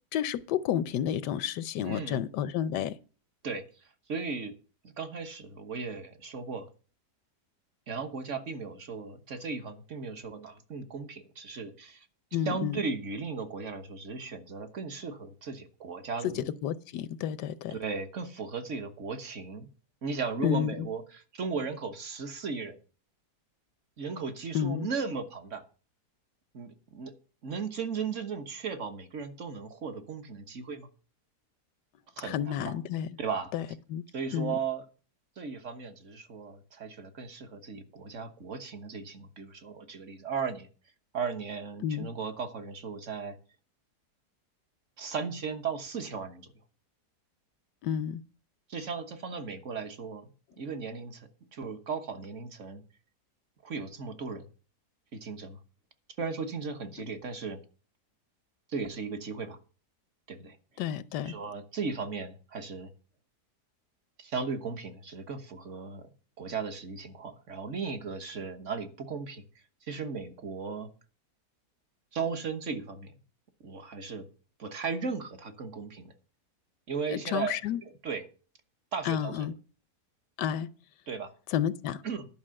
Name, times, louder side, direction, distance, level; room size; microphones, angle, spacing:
voice 1, 0.1-3.0 12.3-12.8 16.2-17.7 20.4-20.9 24.5-24.9 32.2-33.1 33.5-34.1 34.3-34.6 41.8-42.1 47.8-48.2 60.8-61.3 77.1-77.8 79.0-79.5 80.4-80.7 81.5-82.0, left 10 dB, 90° left, 1.3 m, -31 dB
voice 2, 1.8-2.2 3.4-3.6 4.1-4.5 5.0-6.7 7.9-12.1 12.4-16.4 17.7-19.7 20.0-22.8 24.0-25.6 26.5-27.1 27.4-30.9 32.2-32.7 33.2-33.5 34.1-34.8 35.4-40.7 41.1-43.4 45.0-46.5 48.7-50.3 50.6-52.8 53.6-54.4 55.1-55.6 56.2-57.6 58.7-59.6 60.3-60.6 61.2-62.9 64.2-66.1 66.4-69.4 69.8-70.9 72.1-73.1 73.6-74.3 74.6-76.1 76.9-77.5 78.0-78.2 78.9-79.5 81.1-81.3 82.0-82.3, right 5 dB, 50° right, 1.4 m, -36 dB
11.0 x 5.6 x 7.5 m
omnidirectional pair, 1.7 m